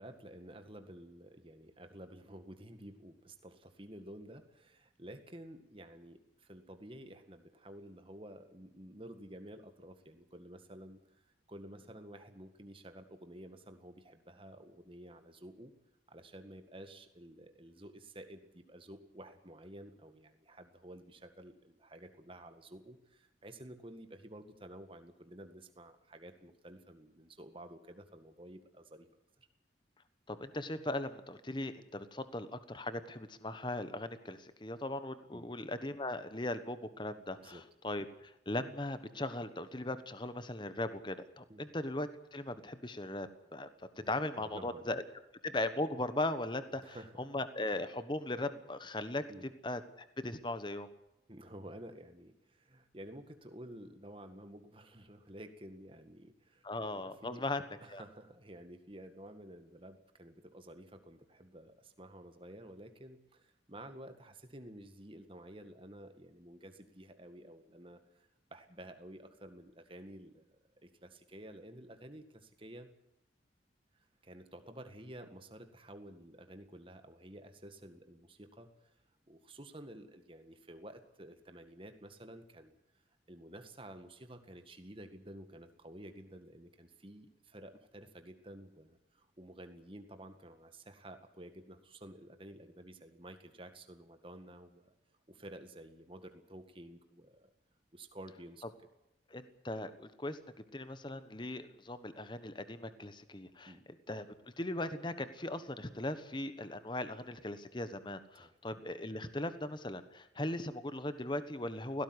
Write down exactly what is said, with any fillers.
ساعات لإن أغلب ال يعني أغلب الموجودين بيبقوا مستلطفين اللون ده، لكن يعني في الطبيعي إحنا بنحاول اللي هو ن نرضي جميع الأطراف، يعني كل مثلًا كل مثلًا واحد ممكن يشغّل أغنية مثلًا هو بيحبها أو أغنية على ذوقه، علشان ما يبقاش ال الذوق السائد يبقى ذوق واحد معيّن، أو يعني حد هو اللي بيشغّل الحاجة كلّها على ذوقه، بحيث إن كل يبقى في برضه تنوُّع، إن كلّنا بنسمع حاجات مختلفة من من ذوق بعض وكده، فالموضوع يبقى ظريف أكتر. طب أنت شايف بقى لمّا أنت قُلت لي أنت بتفضّل أكتر حاجة بتحب تسمعها الأغاني الكلاسيكية طبعًا وال إمم، والقديمة اللي هي البوب والكلام ده، بالضبط. طيب لمّا بتشغّل أنت قُلت لي بقى بتشغّلوا مثلًا الراب وكده، طب إمم. أنت دلوقتي قُلت لي ما بتحبش الراب ف فبتتعامل مع الموضوع ده آه. إزاي؟ بتبقى مُجبر بقى والّا أنت هم آآ حُبّهم للراب خلّاك إمم. تبقى تحب تسمعه زيّهم؟ هو أنا يعني يعني ممكن تقول نوعًا ما مُجبر ولكن يعني آه، غصب في عنّك يعني. يعني في أنواع من الراب كانت بتبقى ظريفة كنت باحب أسمعها وأنا صغير، ولكن مع الوقت حسيت إن مش دي النوعية اللي أنا يعني منجذب ليها أوي، أو اللي أنا باحبها أوي أكتر من الأغاني ال الكلاسيكية، لإن الأغاني الكلاسيكية كانت تعتبر هي مسار التحوّل للأغاني كلّها، أو هي أساس ال الموسيقى، وخصوصًا ال ال يعني في وقت التمانينات مثلًا كان المنافسة على الموسيقى كانت شديدة جدًا وكانت قوية جدًا، لإن كان في فرق محترفة جدًا و ومغنيين طبعًا كانوا على الساحة أقوياء جدًا، خصوصًا الأغاني الأجنبي زي مايكل جاكسون ومادونا و وفرق زي modern talking و وscorpions طب وكده. أنت كويس إنك جبتني مثلًا لنظام الأغاني القديمة الكلاسيكية، إمم، أنت بت قُلت لي دلوقتي إنها كان في أصلًا اختلاف في الأنواع الأغاني الكلاسيكية زمان، طيب. طيب أ الاختلاف ده مثلًا هل لسه موجود لغاية دلوقتي والّا هو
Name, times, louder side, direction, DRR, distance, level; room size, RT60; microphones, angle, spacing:
voice 1, 0.0-11.0 11.5-15.7 16.1-29.1 29.4-29.5 35.3-35.5 37.4-37.6 41.5-41.7 44.0-44.9 46.8-47.2 49.3-49.5 51.3-56.7 57.1-57.4 57.8-70.4 70.8-72.9 74.2-78.9 79.3-82.8 83.3-94.9 95.3-97.5 97.9-98.6 103.7-103.9 108.4-108.6, right 1 dB, 30° right, 8 dB, 1.9 m, -52 dB
voice 2, 30.3-43.7 44.1-45.0 45.4-49.2 49.6-49.8 50.2-50.9 56.6-57.6 57.9-58.0 99.3-100.4 100.7-103.7 104.1-104.3 104.6-112.0, left 1 dB, 25° left, 11 dB, 1.3 m, -38 dB
17.5 x 17.5 x 9.9 m, 0.88 s
head